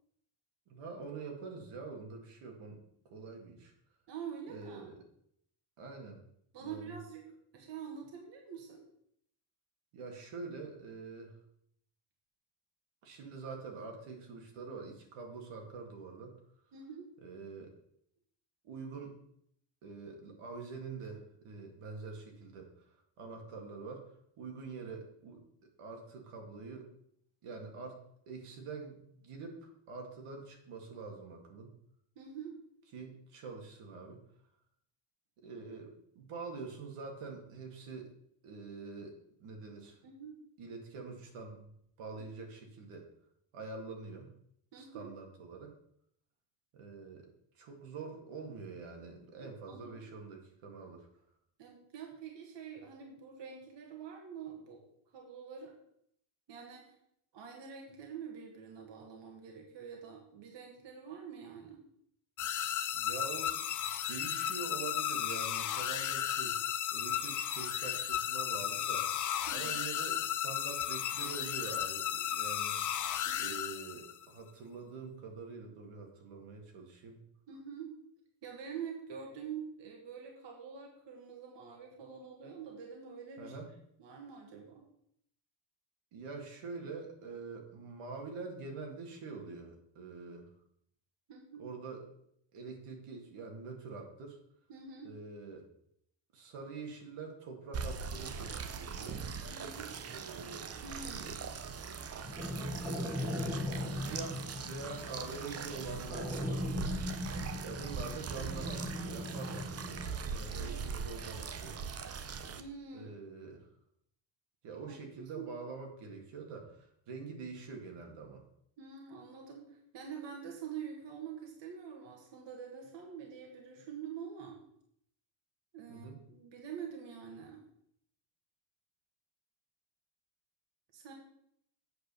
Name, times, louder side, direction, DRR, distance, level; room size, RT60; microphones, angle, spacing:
voice 1, 0.7-2.8 3.1-3.7 4.5-5.0 5.8-6.2 6.6-6.9 9.9-11.4 13.0-16.3 17.2-17.7 18.6-19.2 19.8-22.7 23.2-24.0 24.4-25.4 25.8-26.9 27.4-28.0 28.3-31.7 32.9-34.2 35.4-38.1 38.4-40.0 40.6-41.7 42.0-43.1 43.5-44.3 44.8-45.8 46.7-47.3 47.6-51.1 62.9-63.6 64.1-66.6 66.9-69.1 69.5-72.8 73.4-77.2 83.4-83.7 86.1-90.5 91.6-92.0 92.5-94.4 95.0-95.7 96.3-99.2 100.1-100.7 103.8-107.1 107.6-111.8 112.9-113.7 114.6-118.4 125.9-126.2, right 4 dB, 80° right, 2 dB, 2.1 m, -45 dB
voice 2, 4.1-4.9 6.5-7.3 7.5-8.8 16.7-17.1 32.2-32.5 40.0-40.4 44.7-45.1 49.4-49.9 51.6-54.8 55.1-55.7 56.5-56.9 57.3-61.8 69.5-69.8 73.3-73.6 77.5-77.9 78.4-83.5 84.0-84.8 91.3-91.7 94.7-95.1 99.5-99.9 100.8-101.4 103.9-104.2 108.0-108.1 110.6-110.8 112.6-113.1 114.8-114.9 115.4-115.5 118.8-124.6 125.7-127.6 130.9-131.1, right 7 dB, 55° right, 1 dB, 1.7 m, -46 dB
sound 1, 62.4-74.2, left 10 dB, 40° left, 0.5 m, -34 dB
sound 2, 97.7-112.6, right 5 dB, 30° right, 0.6 m, -41 dB
sound 3, 102.2-110.1, left 1 dB, 10° right, 1.3 m, -39 dB
8.1 x 5.1 x 6.8 m, 0.71 s
cardioid pair, 150°, 50 cm